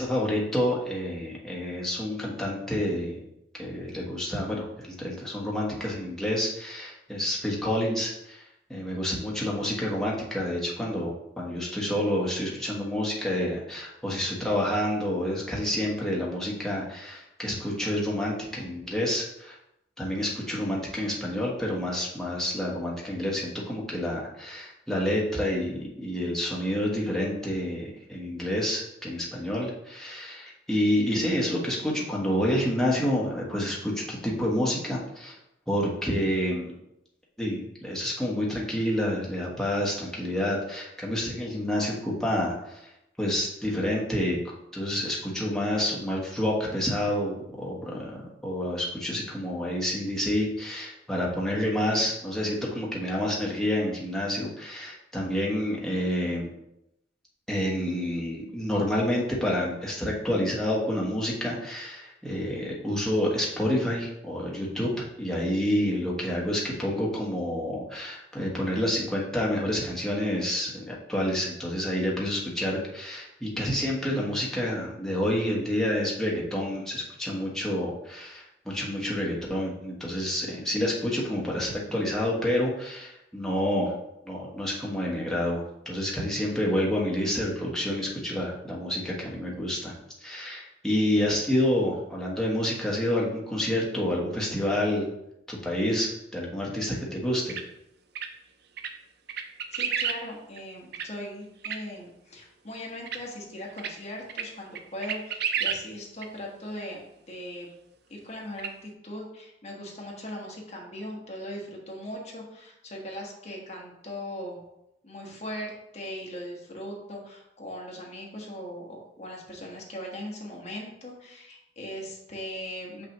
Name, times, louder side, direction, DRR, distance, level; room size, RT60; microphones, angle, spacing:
voice 1, 0.0-3.2 3.6-8.4 8.7-19.6 20.0-35.4 35.7-36.7 37.4-42.9 43.2-44.4 44.7-56.5 57.5-83.9 84.2-89.9 90.2-95.1 95.5-97.5, left 1 dB, 5° left, -4 dB, 1.2 m, -28 dB
sound 1, 97.5-97.6 98.1-98.3 98.8-98.9 99.3-100.2 100.6-100.7 100.9-101.1 101.6-101.8 103.1-103.2 103.8-103.9 104.3-104.5 104.7-105.8 106.2-106.3 108.6-108.7, right 7 dB, 60° right, 0.5 m, -30 dB
voice 2, 99.7-107.7 108.1-114.6 115.0-123.0, equal, 40° left, -2 dB, 1.4 m, -39 dB
5.8 x 5.8 x 3.1 m, 0.85 s
head